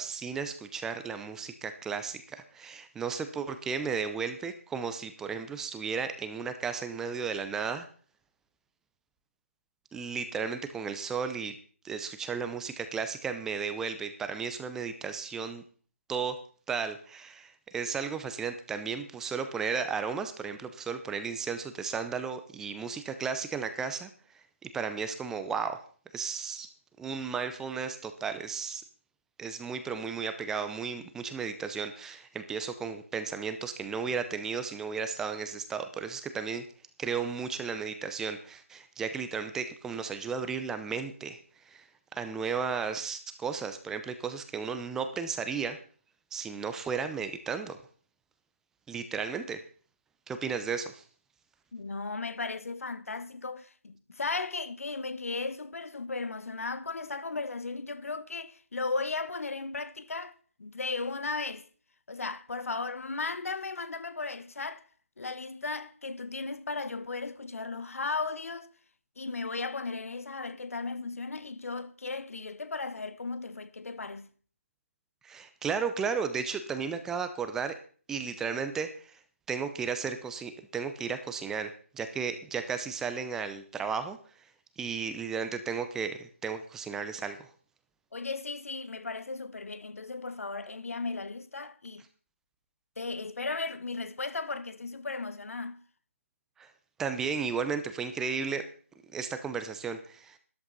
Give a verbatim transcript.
fascina escuchar la música clásica. No sé por qué me devuelve como si, por ejemplo, estuviera en una casa en medio de la nada, literalmente con el sol y escuchar la música clásica me devuelve. Para mí es una meditación total. Es algo fascinante. También pues, suelo poner aromas, por ejemplo, pues, suelo poner inciensos de sándalo y música clásica en la casa. Y para mí es como, wow, es un mindfulness total. Es, es muy, pero muy, muy apegado, muy, mucha meditación. Empiezo con pensamientos que no hubiera tenido si no hubiera estado en ese estado. Por eso es que también creo mucho en la meditación, ya que literalmente como nos ayuda a abrir la mente a nuevas cosas. Por ejemplo, hay cosas que uno no pensaría si no fuera meditando. Literalmente. ¿Qué opinas de eso? No, me parece fantástico. ¿Sabes qué? Que me quedé súper, súper emocionada con esta conversación y yo creo que lo voy a poner en práctica de una vez. O sea, por favor, mándame, mándame por el chat la lista que tú tienes para yo poder escuchar los audios y me voy a poner en esas a ver qué tal me funciona y yo quiero escribirte para saber cómo te fue, qué te parece. Claro, claro. De hecho, también me acabo de acordar y literalmente tengo que ir a hacer coci- tengo que ir a cocinar, ya que ya casi salen al trabajo y literalmente tengo que tengo que cocinarles algo. Oye, sí, sí, me parece súper bien. Entonces, por favor, envíame la lista y te espero mi, mi respuesta porque estoy súper emocionada. También, igualmente, fue increíble esta conversación.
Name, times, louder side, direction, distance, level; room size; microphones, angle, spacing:
voice 1, 0.0-7.9 9.9-11.6 11.8-15.6 16.1-16.4 16.7-25.8 26.1-26.7 27.0-28.8 29.4-36.6 37.0-41.9 42.1-45.8 46.3-47.8 48.9-49.6 50.3-51.0 75.2-77.8 78.1-79.2 79.5-84.2 84.8-87.5 96.6-96.7 97.0-98.6 99.1-100.4, right 5 dB, 5° right, 0.7 m, -34 dB
voice 2, 51.7-60.3 60.6-61.7 62.1-64.8 65.2-68.7 69.2-74.3 88.1-92.0 93.0-95.8, left 3 dB, 70° left, 1.2 m, -36 dB
13.5 x 11.5 x 4.0 m
figure-of-eight pair, 155°, 8 cm